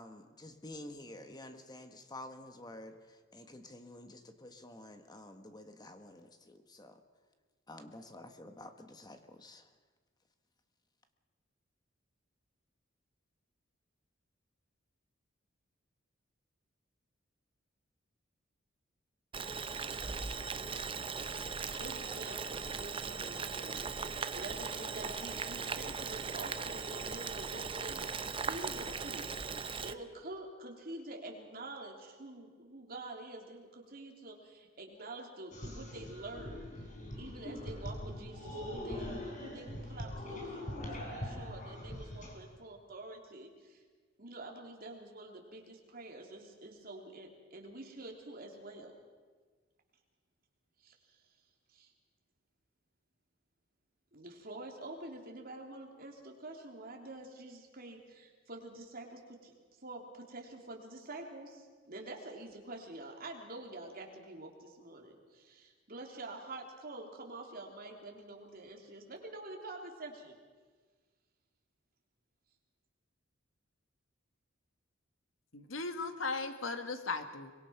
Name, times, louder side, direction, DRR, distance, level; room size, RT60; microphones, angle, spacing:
voice 1, 0.0-7.0 7.7-9.7, left 1 dB, 20° left, 7 dB, 1.4 m, -50 dB
Boiling, 19.3-29.9, right 5 dB, 25° right, 0.8 m, -39 dB
voice 2, 21.3-36.9 37.2-43.8 44.2-49.0 50.8-51.4 51.7-51.9 54.1-70.4, right 2 dB, 50° right, 1 dB, 3.5 m, -47 dB
sound 1, 35.5-42.4, left 1 dB, 40° left, 4.8 m, -42 dB
voice 3, 75.5-77.5, left 3 dB, 85° left, 7 dB, 1.8 m, -37 dB
24.0 x 22.0 x 5.9 m, 1.5 s
head